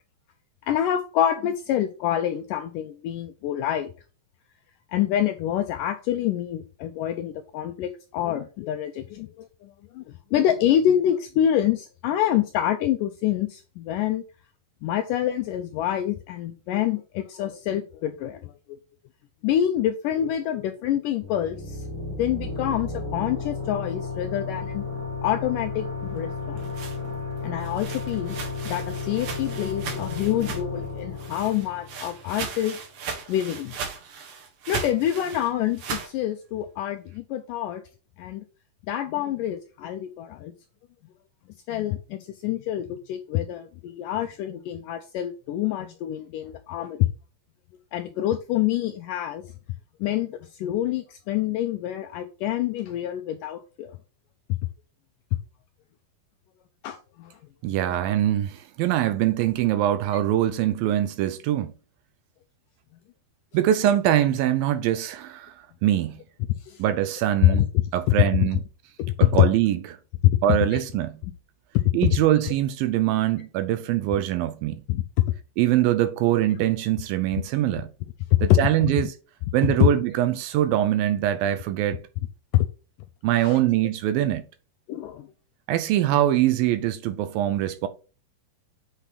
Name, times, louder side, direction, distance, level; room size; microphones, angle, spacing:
voice 1, 0.6-3.9 4.9-10.0 10.3-14.2 14.8-18.5 19.4-21.8 22.2-24.9 25.2-26.6 27.4-28.4 28.7-32.8 33.3-33.8 34.7-37.8 38.2-38.4 38.9-40.5 41.7-47.1 47.9-49.4 50.0-54.0 54.5-54.6 56.8-57.3 57.9-58.0 66.6-66.8 67.4-67.8 68.2-68.5 69.0-69.5 70.2-70.3 70.7-70.8 71.7-71.9 74.9-75.0 78.5-78.6 79.8-79.9 82.5-82.7 83.4-83.6 84.9-85.3, left 12 dB, 80° left, 1.9 m, -26 dB
sound 1, 21.2-32.6, left 3 dB, 35° right, 3.2 m, -33 dB
sound 2, 26.4-30.9 31.2-36.1, right 6 dB, 60° right, 3.2 m, -37 dB
voice 2, 57.6-61.7 63.5-65.5 65.8-66.2 66.8-67.6 67.9-68.6 69.2-69.8 70.4-71.1 71.9-74.8 75.6-77.9 78.4-79.1 79.5-82.0 83.2-84.4 85.7-87.9, right 12 dB, 80° right, 2.3 m, -23 dB
8.1 x 5.9 x 3.3 m
omnidirectional pair, 4.4 m